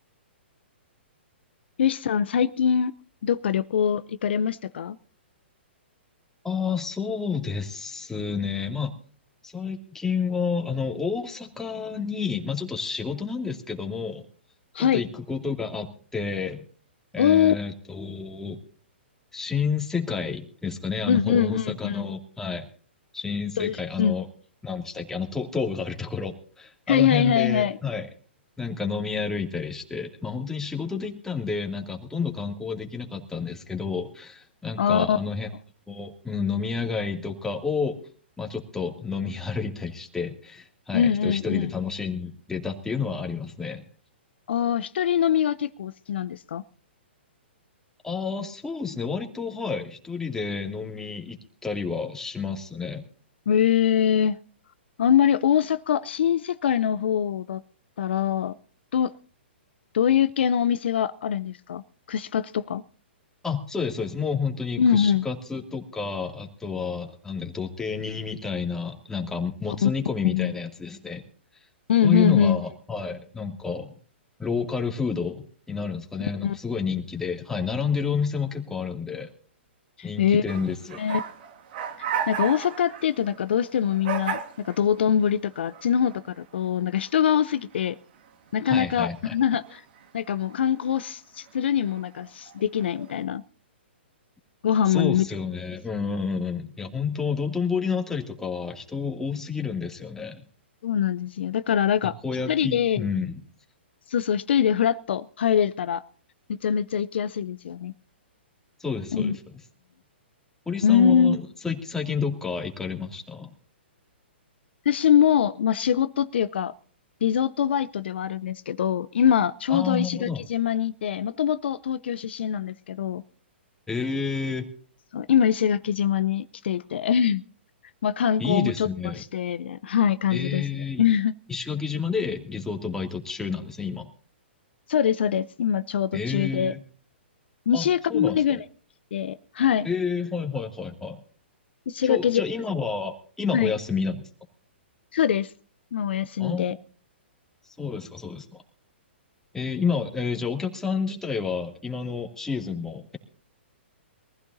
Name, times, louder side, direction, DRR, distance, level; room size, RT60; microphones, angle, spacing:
voice 1, 1.8-2.9 3.2-5.0 14.7-15.0 17.2-17.5 21.1-22.1 23.6-24.1 26.9-27.8 34.8-35.2 40.9-41.7 44.5-46.6 53.5-54.4 55.0-57.6 58.0-58.5 58.9-59.1 59.9-61.8 62.1-62.8 64.8-65.3 69.8-69.9 70.2-70.5 71.9-72.6 76.4-76.5 80.0-80.4 81.0-81.2 82.3-88.0 88.5-89.8 90.1-93.4 94.6-95.2 100.8-102.2 102.5-103.1 104.1-106.0 106.5-107.9 109.1-109.4 110.8-111.4 114.9-116.7 117.2-123.2 125.1-127.4 128.0-128.9 129.3-130.6 131.0-131.3 134.9-136.7 137.7-138.6 139.1-139.9 141.9-142.4 143.5-143.7 145.1-145.5 145.9-146.7, left 8 dB, 65° left, 14 dB, 0.7 m, -23 dB
voice 2, 6.4-8.9 9.4-14.2 14.8-16.6 17.1-18.6 19.3-22.7 23.1-24.3 24.6-28.1 28.6-35.5 35.9-38.0 38.4-43.8 48.0-51.4 51.6-53.0 63.4-71.2 72.0-73.9 74.4-79.3 80.0-81.0 88.6-89.3 94.9-100.4 102.0-103.4 108.8-109.4 110.7-113.5 119.7-120.4 123.9-124.7 128.4-129.2 130.3-131.0 131.5-134.1 136.1-136.8 137.7-138.6 139.8-141.2 142.0-144.2 146.4-146.8 147.6-148.6 149.5-153.2, left 5 dB, 5° left, 3 dB, 2.5 m, -30 dB
sound 1, 80.5-85.4 85.7-86.6 87.0-87.9 88.7-89.0 89.6-90.1 90.5-91.1 91.5-91.6 91.8-93.1, right 7 dB, 55° right, 2.0 m, -35 dB
23.0 x 15.0 x 2.7 m, 0.42 s
hypercardioid pair, 130°, 6 cm